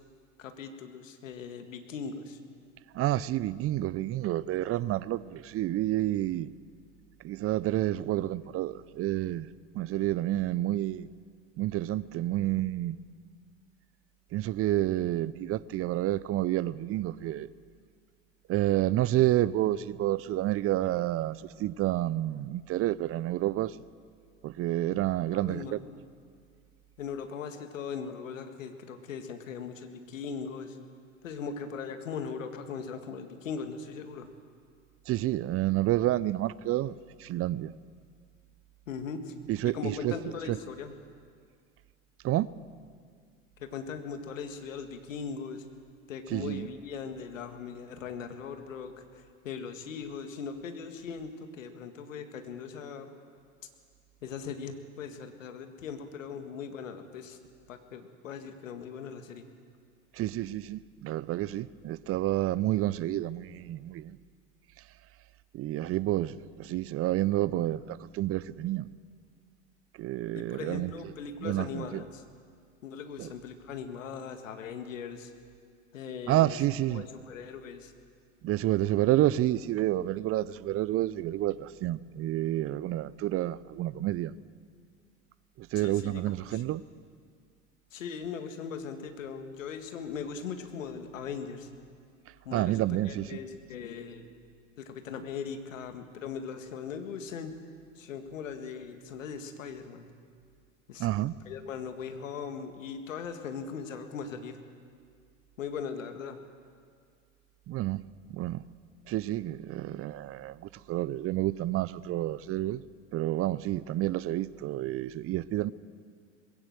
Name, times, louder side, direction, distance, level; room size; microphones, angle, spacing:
voice 1, 0.4-2.4 25.3-26.0 27.0-30.8 31.2-34.3 38.9-39.3 39.6-41.0 43.6-45.7 46.1-53.1 54.2-57.4 57.7-59.5 70.3-72.2 72.8-75.3 75.9-76.6 76.9-77.9 85.7-86.2 86.5-86.6 87.9-91.7 92.4-94.3 94.8-97.5 98.0-100.1 100.9-101.1 101.5-104.6 105.6-106.4, left 6 dB, 80° left, 1.9 m, -39 dB
voice 2, 2.9-6.5 7.2-9.5 9.7-11.1 11.6-13.0 14.3-17.5 18.5-23.7 24.4-25.8 35.1-36.9 37.2-37.7 39.5-40.6 42.2-42.5 46.3-46.7 60.2-64.2 65.5-68.9 70.0-71.1 71.4-72.0 73.2-73.3 76.3-77.0 78.4-84.3 85.6-86.8 92.5-93.4 101.0-101.4 107.7-108.0 108.3-108.6 109.1-110.6 110.9-112.8 113.1-115.7, right 14 dB, 35° right, 0.6 m, -29 dB
21.0 x 16.0 x 7.9 m
hypercardioid pair, 80°, 38 cm